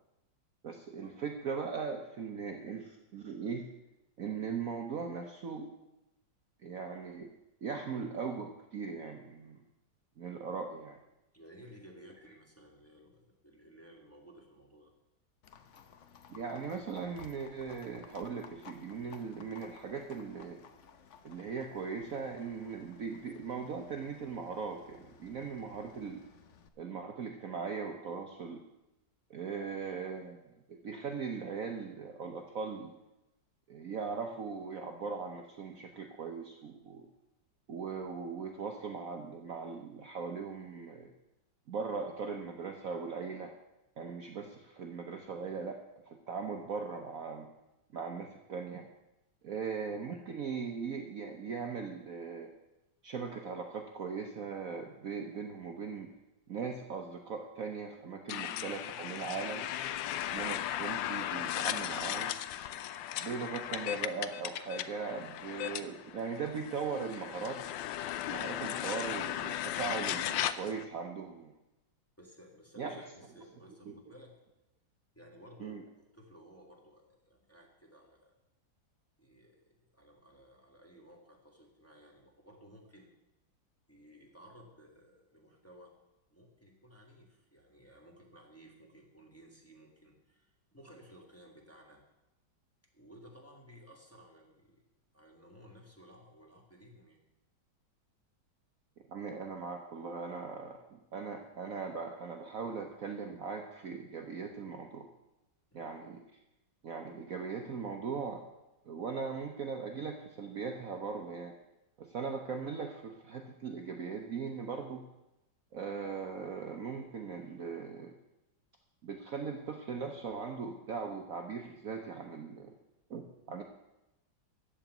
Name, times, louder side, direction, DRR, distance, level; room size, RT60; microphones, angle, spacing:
voice 1, 0.6-3.6 4.2-5.7 6.6-7.3 7.6-9.6 10.2-11.0 16.3-20.6 21.2-26.2 26.8-28.6 29.3-30.4 30.7-32.9 33.7-37.1 37.7-41.1 41.7-43.5 44.0-45.8 46.1-47.5 47.9-48.9 49.4-52.5 53.0-56.1 56.5-59.7 60.3-62.4 63.2-67.6 68.3-71.5 72.8-73.0 73.9-74.0 75.6-75.8 99.1-105.1 105.7-106.4 106.8-108.4 108.8-111.6 112.0-115.0 115.7-118.2 119.0-122.7 123.1-123.6, right 5 dB, 55° right, 3 dB, 1.2 m, -39 dB
voice 2, 11.3-14.9 72.2-74.3 75.1-78.3 79.2-83.1 83.9-85.9 86.3-92.0 92.9-94.8 95.1-97.2 105.7-106.0, equal, 5° left, -1 dB, 2.1 m, -57 dB
Livestock farm animals working animals, 15.4-26.7, left 7 dB, 55° left, 0.9 m, -57 dB
sound 1, 58.3-70.8, left 12 dB, 85° left, 1.3 m, -37 dB
14.5 x 5.0 x 9.2 m, 0.92 s
omnidirectional pair, 2.0 m